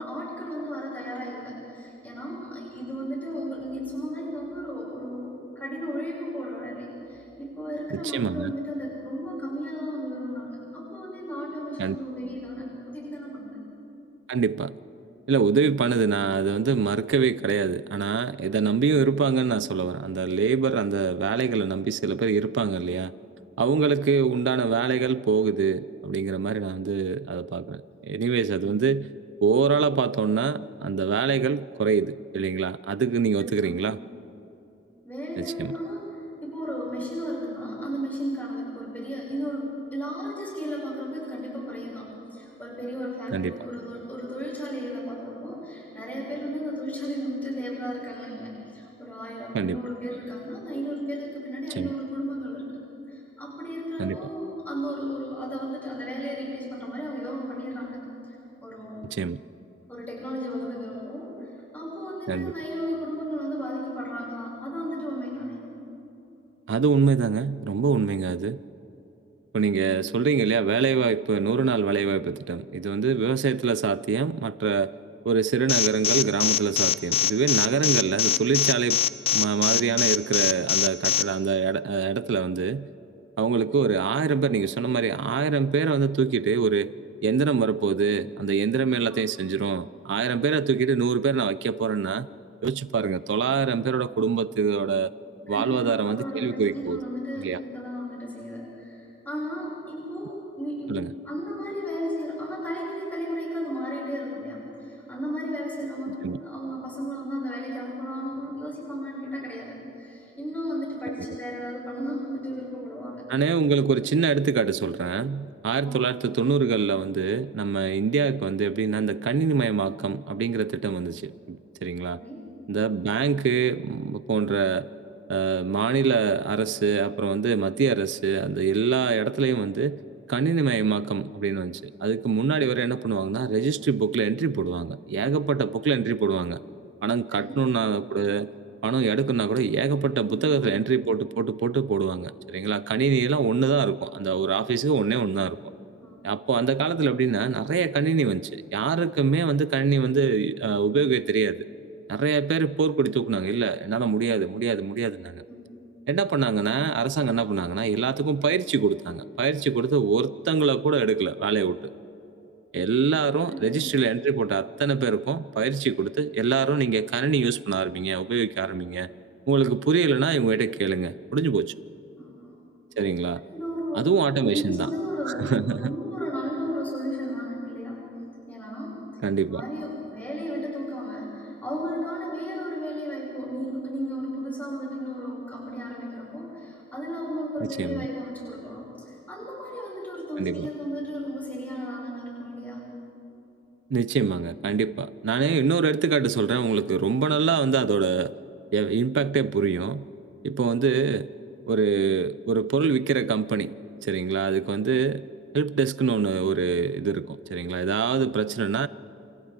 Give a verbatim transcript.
ஆட்கள் வந்து வர தயாரா இல்ல. ஏன்னா, இது வந்துட்டு உங்க நீங்க சொன்ன மாரி இது வந்து ஒரு ஒரு கடின உழைப்பு போடுற வேலை. இப்போ இருக்கிற மக்கள் நிச்சயமாங்க. வந்துட்டு அந்த ரொம்ப கம்மியா தான் வந்து விரும்புறாங்க. அப்போ வந்து இந்த ஆட்டோமேஷன் கண் வந்து உதவி தானே உதவி தானே பண்ணுது. கண்டிப்பா. இல்ல உதவி பண்ணுது. நான் அத வந்து மறுக்கவே கிடையாது. ஆனா, இத நம்பியும் இருப்பாங்கன்னு நான் சொல்ல வரேன். அந்த லேபர் அந்த வேலைகள நம்பி சில பேர் இருப்பாங்க இல்லையா? அவங்களுக்கு உண்டான வேலைகள் போகுது அப்படிங்கிற மாரி நான் வந்து அத பார்க்குறேன். எனிவேஸ் அது வந்து ஓவராலா பார்த்தோம்னா, அந்த வேலைகள் குறையுது இல்லைங்களா? அதுக்கு நீங்க நிச்சயமா. ஒத்துக்கிறீங்களா? வேலைகள் நிச்சயமா. ஆனா, இப்போ ஒரு மெஷின் வருதுன்னா, அந்த மெஷின்க்கானது இப்போ ஒரு பெரிய இது ஒரு லார்ஜ் ஸ்கேல்ல பார்க்குறப்போ இது கண்டிப்பா குறையும் தான். ஒரு பெரிய ஒரு ஃபேக்டரி கண்டிப்பா. ஒரு தொ ஒரு தொழிற்சாலைகள பார்க்குறப்போ, நெறைய பேர் வந்து அந்த தொழிற்சாலையில வந்துட்டு லேபரா இருக்காங்கன்னு இல்ல. ஒரு ஆயிரம், கண்டிப்பா. ஐநூறு பேர் இருக்காங்கன்னா, அந்த ஐநூறு பேருக்கு பின்னாடி நிச்சயமா. ஐநூறு குடும்பங்கள் இருக்கு. அப்படி இருக்கிறப்போ, கண்டிப்பா. அந்த ஒரு ஒரு அத வந்துட்டு அந்த வேலைய ரீப்ளேஸ் பண்ற மாரி அவங்க ஏதோ ஒண்ணு பண்ணிடுறாங்க. ஒரு நிச்சயமா. ஒரு டெக்னாலஜி வளர்ந்துங்கிறப்போ, அப்போ வந்துட்டு அந்த கண்டிப்பா. ஐநூறு குடும்பங்கள் வந்து பாதிக்கப்படுறாங்களா? அது வந்துட்டு உண்மைதானே! அது உண்மைதாங்க. ரொம்ப உண்மைங்க அது. இப்ப நீங்க சொல்றீங்க இல்லையா? வேலைவாய்ப்பு நூறு நாள் வேலைவாய்ப்பு திட்டம். இது வந்து விவசாயத்தில சாத்தியம். மற்ற ஒரு சிறு நகரங்கள், கிராமத்தில சாத்தியம். இதுவே நகரங்கள்ல அந்த தொழிற்சாலை ம மாதிரியான இருக்கிற அந்த கட்டட அந்த எட இடத்துல வந்து அவங்களுக்கு ஒரு ஆயிரம் பேர் நீங்க சொன்ன மாரி ஆயிரம் பேர வந்து தூக்கிட்டு ஒரு எந்திரம் வரப்போது. அந்த எந்திரமே எல்லாத்தையும் செஞ்சுரும். ஆயிரம் பேர தூக்கிட்டு நூறு பேர் நான் வைக்க போறேன்னா, யோசிச்சு பாருங்க. தொள்ளாயிரம் பேரோட குடும்பத்தோட கண்டிப்பா. வாழ்வாதாரம் வந்து அதோட கேள்விக்குறிக்கு பிரச்சனைகள் போகுது. வந்துட்டு இல்லையா? இருக்க தான் வந்துட்டு செய்யுது. ஆனா, இப்போ நீ சொல்லுங்க. அந்த மாரி வேலை செய்ற ஆனா தலைமுறை தலைமுறைக்கு அது மாறிட்டே இருக்கும் இல்லையா? அந்த மாரி வேலை செய்றவங்க நிச்சயமா. அவங்க பசங்கள வந்து அந்த வேலைக்கு அனுப்பலாம்னு யோசிப்பாங்களான்னு கேட்டா கிடையாது. இன்னும் வந்துட்டு படிச்சு வேற ஏதாவது பண்ண தான் வந்துட்டு விருப்பப்படுவாங்க. நானு உங்களுக்கு ஒரு சின்ன எடுத்துக்காட்டு சொல்றேன். ஆயிரத்து தொள்ளாயிரத்து தொண்ணூறுகள்ல வந்து நம்ம இந்தியாவுக்கு வந்து எப்படின்னா, இந்த கணினிமயமாக்கம் அப்படிங்கிற திட்டம் வந்துச்சு. சரிங்களா? சரி. இந்த பேங்க்கு போன்ற மாநில அரசு, அப்புறம் வந்து மத்திய அரசு, அந்த எல்லா இடத்துலயும் வந்து கணினிமயமாக்கம் அப்படின்னு வந்துச்சு. அதுக்கு முன்னாடி வரை என்ன பண்ணுவாங்கன்னா, ரெஜிஸ்ட்ரி புக்ல என்ட்ரி போடுவாங்க. ஏகப்பட்ட புக்ல என்ட்ரி போடுவாங்க. பணம் சரி. கட்டணும்னா கூட, பணம் எடுக்கணும்னா கூட ஏகப்பட்ட புத்தகத்துல என்ட்ரி போட்டு, போட்டு, போட்டு போடுவாங்க. சரிங்களா? கணினிலாம் ஒன்று தான் இருக்கும். அந்த ஒரு ஆஃபீஸுக்கு ஒண்ணே ஒண்ணு தான் இருக்கும். ஆ. அப்போ அந்த காலத்துல எப்படின்னா, நெறைய கணினி வந்துச்சு. யாருக்குமே வந்து கணினி வந்து அ உபயோகிக்க தெரியாது. நெறைய பேர் போர்க்கொடி தூக்குனாங்க. இல்ல என்னால முடியாது, முடியாது, முடியாதுன்னாங்க. ம். என்ன பண்ணாங்கன்னா, அரசாங்கம் என்ன பண்ணாங்கன்னா, எல்லாத்துக்கும் பயிற்சி குடுத்தாங்க. பயிற்சி குடுத்து ஒருத்தங்கள கூட எடுக்கல வேலைய விட்டு. எல்லாரும் சரி. ரெஜிஸ்ட்ரில என்ட்ரி போட்ட அத்தன பேருக்கும் பயிற்சி குடுத்து, எல்லாரும் நீங்க கணினி யூஸ் பண்ண ஆரம்பிங்க, உபயோகிக்க ஆரம்பிங்க. உங்களுக்கு புரியலன்னா இவங்ககிட்ட கேளுங்க. முடிஞ்சு போச்சு. ஆ. சரிங்களா? இது ஒரு அதுவும் நீங்க ஆட்டோமேஷன் தான். சொன்னது ஒரு ரொம்ப ஒரு நல்ல ஒரு சொல்யூஷன் தானே இல்லையா? ஏன்னா, இந்த கண்டிப்பா. மாரி வேலைய விட்டு தூக்காம, அவங்களுக்கான வேற ஒரு வேலை வாய்ப்பு நீங்க நீங்க ஒரு புதுசா வந்துட்டு இன்னொரு கம்பெனி ஆரம்பிக்கிறப்போ, அதுல அவங்களுக்கு ஒரு வேலை நிச்சயமா. வாய்ப்பு அமைச்சு குடுக்கலாம். அந்த மாரி வந்துட்டு ஒரு கண்டிப்பா. தொழில் வந்துட்டு ரொம்ப சரியானதா தானே இருக்கும் இல்லையா? நிச்சயமாங்க. கண்டிப்பா. நானு இன்னொரு எடுத்துக்காட்டு சொல்றேன். உங்களுக்கு ரொம்ப நல்லா வந்து அதோட எ இம்பாக்ட்டே புரியும். இப்போ வந்து ஒரு ஒரு பொருள் விக்கிற கம்பெனி சரிங்களா? அதுக்கு வந்து ஹெல்ப் டெஸ்க்ன்னு ஒண்ணு ஒரு இது இருக்கும். சரிங்களா? ஏதாவது பிரச்சனைன்னா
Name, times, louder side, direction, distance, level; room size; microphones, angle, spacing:
voice 1, 0.0-13.6 27.9-28.2 33.4-33.7 35.0-52.7 53.1-58.0 58.6-59.0 59.9-61.5 61.7-65.6 88.9-89.2 95.5-113.2 115.8-116.0 122.1-122.4 137.3-137.6 140.2-140.7 146.0-146.3 155.5-155.7 163.5-163.8 172.2-172.7 173.4-174.1 174.4-178.1 178.5-179.0 179.4-192.8, equal, 10° left, 6.4 m, -34 dB
voice 2, 7.9-8.5 11.8-12.0 14.3-14.8 15.3-23.1 23.6-29.1 29.4-34.0 35.4-35.7 43.3-43.5 49.5-49.8 51.8-51.9 54.0-54.2 59.1-59.4 62.3-62.5 66.7-68.6 69.5-74.9 75.3-79.0 79.3-82.9 83.4-86.9 87.2-92.3 92.6-95.1 95.5-97.0 97.4-97.6 100.9-101.1 106.2-106.4 111.3-111.4 113.3-122.2 122.7-124.9 125.3-130.0 130.3-136.6 137.0-138.5 138.8-145.6 146.2-151.7 152.1-155.4 156.1-161.9 162.7-169.1 169.5-171.7 173.0-173.4 173.9-174.9 175.3-175.9 179.2-179.6 187.8-188.1 190.4-190.7 193.9-198.3 198.7-200.1 200.4-201.3 201.7-203.7 204.0-205.2 205.5-208.9, right 5 dB, 85° right, 0.4 m, -24 dB
Alarm, 75.7-81.2, left 10 dB, 30° left, 0.4 m, -22 dB
28.0 x 26.5 x 3.7 m
head